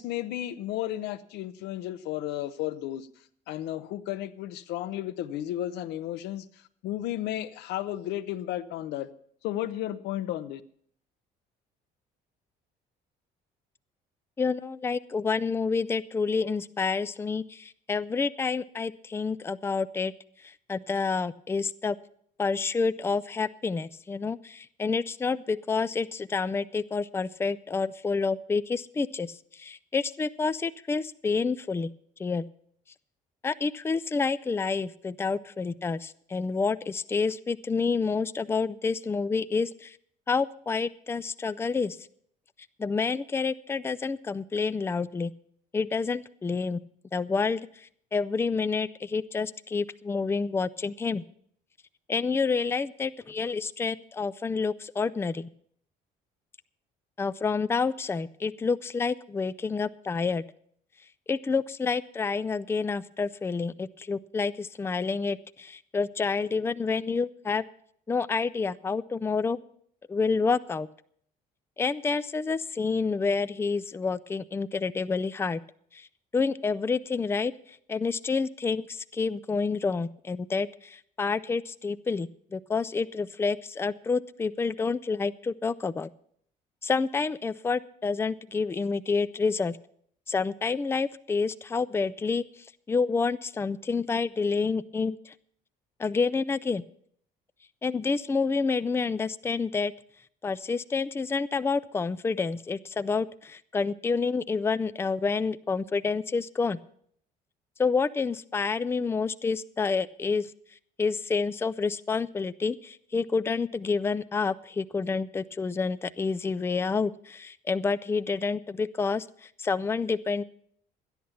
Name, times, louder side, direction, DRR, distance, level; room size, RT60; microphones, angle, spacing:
voice 1, 0.0-3.1 3.5-6.5 6.8-9.1 9.4-10.6, left 13 dB, 85° left, 15 dB, 0.8 m, -33 dB
voice 2, 14.4-20.1 20.4-22.0 22.4-31.9 32.2-32.5 33.4-40.0 40.3-42.0 42.8-45.3 45.7-46.8 47.1-51.2 52.1-55.5 57.2-60.4 61.3-67.6 68.1-69.6 70.1-70.9 71.8-75.6 75.9-76.1 76.3-77.5 77.9-86.1 86.8-89.8 90.3-92.4 92.9-95.3 96.0-96.8 97.8-99.9 100.4-106.8 107.8-110.5 111.0-120.4, left 4 dB, 15° left, 16 dB, 0.4 m, -28 dB
13.5 x 10.5 x 5.7 m, 0.65 s
cardioid pair, 110°, 17 cm